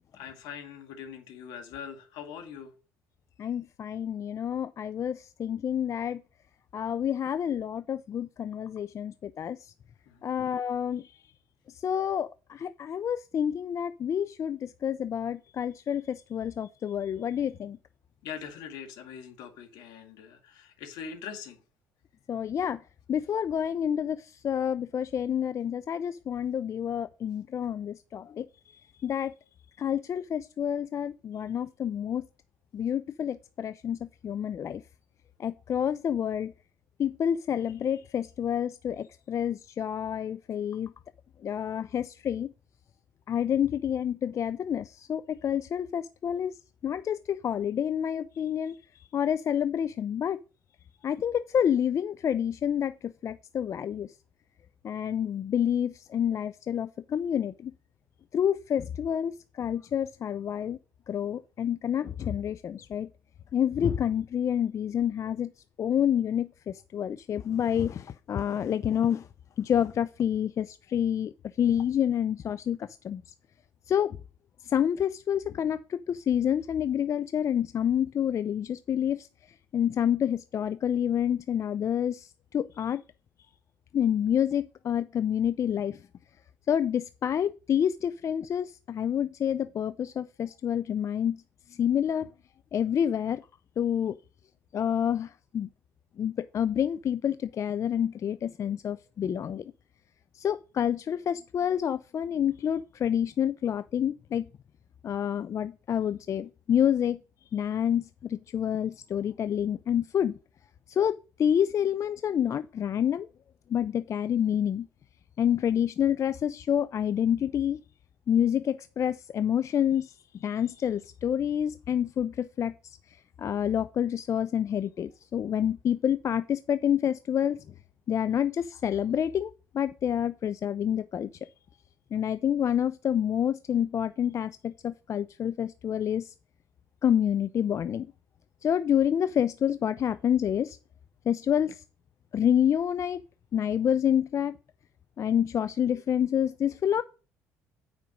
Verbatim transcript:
I'm fine. Good evening to you as well. How are you? I'm fine. You know, I was thinking that uh, we have a lot of good conversations with us. Um, so I, I was thinking that we should discuss about cultural festivals of the world. What do you think? Yeah, definitely. It's amazing topic and uh, it's very interesting. So yeah, before going into this, uh, before sharing our insights, I just want to give a intro on this topic. That cultural festivals are one of the most beautiful expressions of human life. Across the world, people celebrate festivals to express joy, faith, uh, history, identity and togetherness. So a cultural festival is not just a holiday in my opinion or a celebration, but I think it's a living tradition that reflects the values and beliefs and lifestyle of a community. Through festivals, culture survive, grow, and connect generations, right? Every country and region has its own unique festival shaped by, uh, like, you know, geography, history, religion, and social customs. So, some festivals are connected to seasons and agriculture, and some to religious beliefs, and some to historical events, and others to art and music or community life. So, despite these differences, I would say the purpose of festival remains similar everywhere to uh, b- uh, bring people together and create a sense of belonging. So, cultural festivals often include traditional clothing like uh, what I would say music, dance, rituals, storytelling, and food. So, these elements are not random but they carry meaning. And traditional dresses show identity, music express emotions, dance tells stories, and food reflects uh, local resource and heritage. So, when people participate in festivals, they are not just celebrating but they are preserving the culture. And I think one of the most important aspects of cultural festival is community bonding. So during the festivals, what happens is festivals reunite, neighbors interact, and social differences. This will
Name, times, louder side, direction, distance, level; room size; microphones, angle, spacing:
voice 1, 0.1-2.7 10.1-10.3 18.2-21.6, left 7 dB, 70° left, 2.1 m, -42 dB
voice 2, 3.4-6.2 6.7-9.7 10.2-11.2 11.7-17.8 22.3-22.8 23.1-28.5 28.7-29.3 29.8-32.2 32.7-34.8 35.4-36.5 37.0-40.9 41.4-42.5 43.3-50.4 51.0-54.1 54.8-57.7 58.3-60.8 61.1-63.1 63.5-65.5 65.8-69.3 69.6-73.3 73.9-74.2 74.6-79.3 79.7-83.0 83.9-86.0 86.7-91.4 91.7-92.3 92.7-93.4 93.8-94.2 94.7-95.7 96.2-99.7 100.3-104.4 105.0-107.2 107.5-110.4 110.9-113.3 113.7-114.9 115.4-117.8 118.3-127.6 128.1-131.5 132.1-136.3 137.0-138.1 138.6-140.8 141.3-141.8 142.3-143.2 143.5-144.6 145.2-147.0, left 9 dB, 45° left, 0.4 m, -28 dB
9.2 x 5.0 x 5.1 m
hypercardioid pair, 60°, 7 cm